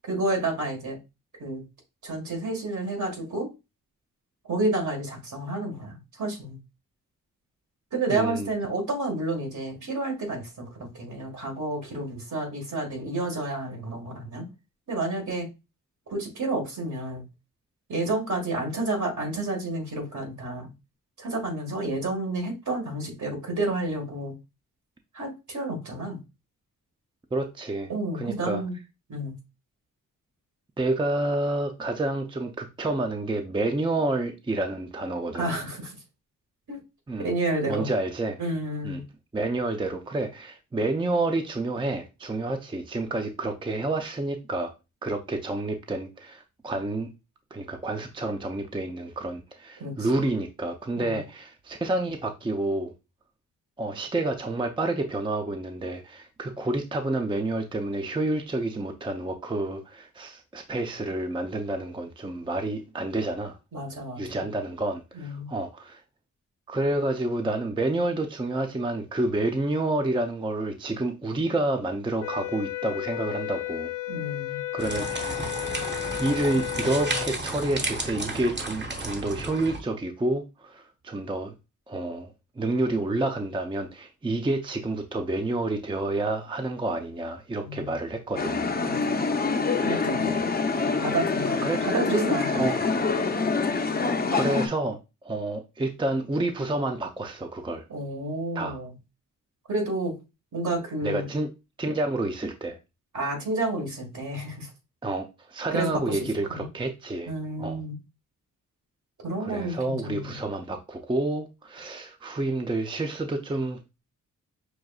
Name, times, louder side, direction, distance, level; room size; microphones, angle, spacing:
voice 1, 0.0-1.0 1.4-1.6 2.0-3.5 4.5-6.6 7.9-14.5 14.9-15.5 16.1-17.2 17.9-20.7 21.2-24.3 25.1-26.2 27.9-28.7 29.1-29.4 35.3-36.0 36.7-36.8 37.2-37.9 38.4-39.0 49.8-50.2 51.0-51.2 63.7-64.5 65.1-65.5 74.1-74.6 87.6-88.0 88.8-89.2 89.8-90.3 91.0-92.8 97.9-98.9 99.7-100.2 100.5-101.3 103.1-104.7 105.7-106.2 106.5-106.7 107.3-108.0 109.2-110.4, right 2 dB, 60° right, 1.8 m, -30 dB
voice 2, 8.1-8.5 27.3-28.6 30.8-35.6 37.1-37.3 37.7-38.4 38.8-39.0 39.3-44.7 45.0-47.1 47.5-52.9 53.8-63.6 64.2-66.0 66.7-73.9 74.7-75.4 76.2-81.5 81.9-88.7 90.3-90.4 91.6-91.8 92.6-92.8 94.3-97.8 98.5-98.8 101.0-101.5 101.8-102.8 105.0-107.3 107.6-107.8 109.4-113.8, right 2 dB, 15° right, 0.5 m, -29 dB
sound 1, 72.2-77.4, left 18 dB, 70° left, 0.5 m, -33 dB
sound 2, 74.8-79.8, right 2 dB, 30° right, 1.1 m, -32 dB
sound 3, 88.4-94.7, left 4 dB, 30° left, 0.6 m, -26 dB
6.2 x 2.6 x 2.3 m
cardioid pair, 75°, 33 cm